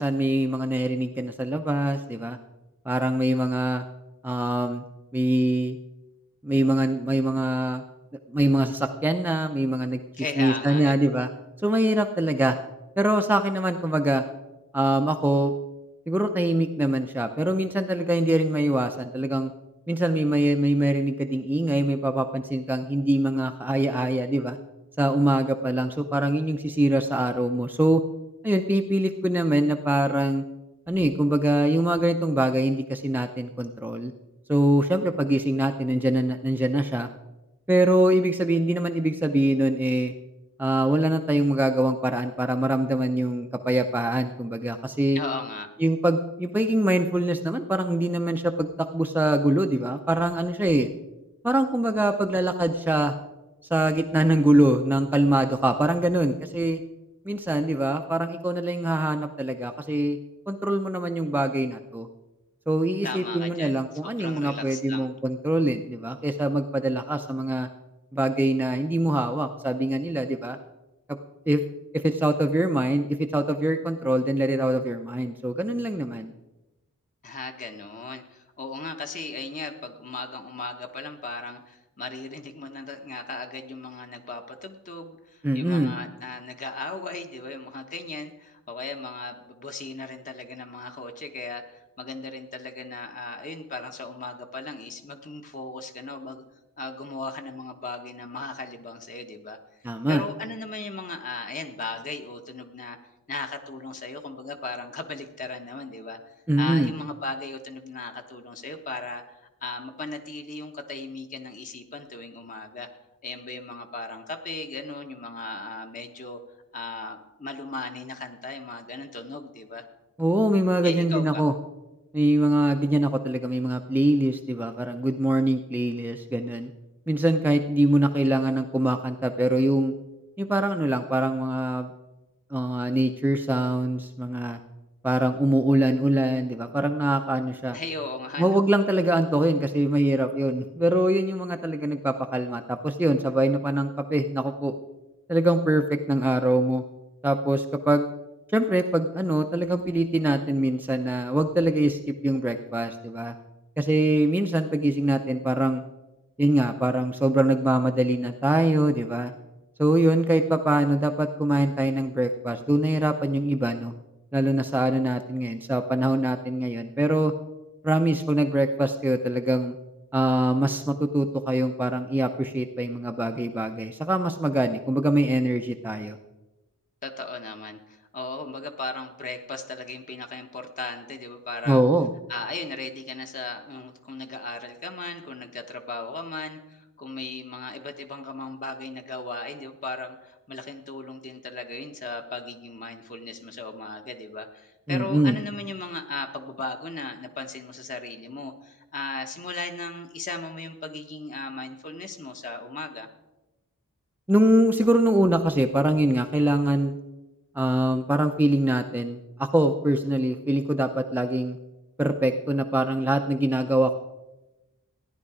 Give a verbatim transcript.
Minsan may mga naririnig ka na sa labas, 'di ba? Parang may mga, um, may may mga may mga may mga sasakyan na, may mga Kaya nagtsitsimisan nga. na, 'di ba? So, mahirap talaga. Pero sa'kin naman kumbaga, um, ako siguro tahimik naman siya, pero minsan talaga hindi rin maiwasan. Talagang minsan may may may maririnig ka ding ingay, may mapapansin kang hindi mga kaaya-aya, 'di ba? Sa umaga pa lang. So, parang yun yung sisira sa araw mo. So, ayun pinipilit ko naman na parang ano, eh, kumbaga yung mga ganitong bagay hindi kasi natin kontrol. So, siyempre paggising natin nandiyan na nandiyan na siya. Pero ibig sabihin hindi naman ibig sabihin nun, eh, ah, wala na tayong magagawang paraan para maramdaman yung kapayapaan kumbaga. Kasi Oo nga. yung pag yung pagiging mindfulness naman parang hindi naman siya pagtakbo sa gulo, 'di ba? Parang ano siya, eh, parang kumbaga paglalakad siya sa gitna ng gulo ng kalmado ka, parang gano'n. Kasi minsan, 'di ba, parang ikaw na lang yung hahanap talaga kasi kontrol mo naman yung bagay na 'to. So, Tama iisipin ka mo na diyan. lang kung ano Sobrang yung mga relax puwede lang. mong kontrolin, 'di ba, kaysa magpadala ka sa mga bagay na hindi mo hawak. Sabi nga nila, 'di ba, kap if if it's out of your mind, if it's out of your control, then let it out of your mind. So, gano'n lang naman. Ah, gano'n. Oo nga kasi ayun nga 'pag umagang-umaga pa lang parang maririnig mo na nga kaagad yung mga nagpapatugtog, yung mga, Mm. ah, nag-aaway, 'di ba, yung mga ganyan. O kaya mga bosina rin talaga ng mga kotse kaya maganda rin talaga na, ah, ayun parang sa umaga pa lang is maging focus ka na mag ah, gumawa ka ng mga bagay na makakalibang sa'yo, 'di ba? Pero Tama. ano naman yung mga, ah, ayan bagay o tunog na nakakatulong sa'yo kumbaga parang kabaligtaran naman, 'di ba? Ah, yung Mm. mga bagay o tunog na nakakatulong sa'yo para, ah, mapanatili yung katahimikan ng isipan tuwing umaga. Ayan ba yung mga parang kape, gano'n, yung mga, ah, medyo, ah, malumanay na kanta, yung mga gano'n, tunog, 'di ba? Oo, may mga Eh, ganyan ikaw din ba? ako. May mga ganyan ako talaga, may mga playlist, 'di ba, parang good morning playlist, gano'n. Minsan kahit hindi mo na kailangan ng kumakanta pero yung yung parang ano lang, parang mga mga nature sounds, mga parang umuulan-ulan, 'di ba, parang nakakaano siya. Ay, oo nga Wa 'no? wag lang talaga antukin kasi mahirap yun. Pero yun yung mga talagang nagpapakalma tapos yun sabay na pa ng kape, naku po, talagang perfect ng araw mo. Tapos kapag siyempre 'pag ano, talagang pilitin natin minsan na wag talaga i-skip yung breakfast, 'di ba? Kasi minsan paggising natin parang yun nga, parang sobrang nagmamadali na tayo, 'di ba? So yun, kahit papaano dapat kumain tayo ng breakfast. Though nahihirapan yung iba 'no, lalo na sa ano natin ngayon, sa panahon natin ngayon. Pero promise 'pag nag-breakfast kayo talagang, ah, mas matututo kayong parang i-appreciate pa yung mga bagay-bagay. Saka mas magaan, eh, kumbaga may energy tayo. Totoo naman. Oo, kumbaga parang breakfast talaga yung pinakaimportante, 'di ba? Para, Oo, ah, ayun ready ka na sa yung kung nag-aaral ka man, kung nagtatrabaho ka man, kung may mga iba't ibang ka mang bagay na gawain, 'di ba? Parang malaking tulong din talaga yun sa pagiging mindfulness mo sa umaga, 'di ba? Pero ano mm. naman yung mga, ah, pagbabago na napansin mo sa sarili mo, ah, simula ng isama mo yung pagiging, ah, mindfulness mo sa umaga? Nung siguro nung una kasi parang yun nga kailangan, um, parang feeling natin ako personally feeling ko dapat laging perpekto na parang lahat ng ginagawa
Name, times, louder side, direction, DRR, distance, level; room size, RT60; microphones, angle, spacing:
voice 1, 0.0-2.4 2.9-3.8 4.2-4.8 5.1-5.8 6.4-7.8 8.3-10.0 10.4-11.3 11.6-12.6 13.0-14.2 14.7-15.5 16.1-19.5 19.9-24.6 25.0-28.0 28.4-30.4 30.9-34.1 34.5-37.1 37.7-40.1 40.6-45.2 45.8-50.9 51.4-53.1 53.7-56.8 57.3-60.2 60.5-62.1 62.7-67.7 68.1-70.6 71.1-71.2 71.5-71.6 72.0-76.3 85.4-85.9 99.8-100.2 106.5-106.9 120.2-121.5 122.1-126.7 127.1-129.9 130.4-131.9 132.5-134.6 135.0-137.8 138.4-144.7 145.3-146.8 147.2-148.1 148.5-153.3 153.8-155.8 156.4-159.3 159.8-163.9 164.3-167.3 167.8-169.8 170.1-176.2 181.7-182.1 194.9-195.4 204.3-207.0 207.6-211.6 212.0-213.9, right 1 dB, 10° right, 5 dB, 0.5 m, -23 dB
voice 2, 10.2-10.9 45.1-45.7 63.0-65.1 77.2-96.4 96.8-99.6 100.1-103.0 103.3-106.2 106.6-112.9 113.2-116.4 116.7-119.8 120.8-121.4 137.7-138.6 177.0-181.8 182.3-203.1, left 3 dB, 35° left, 6 dB, 1.0 m, -36 dB
15.0 x 10.5 x 4.9 m, 1.0 s
head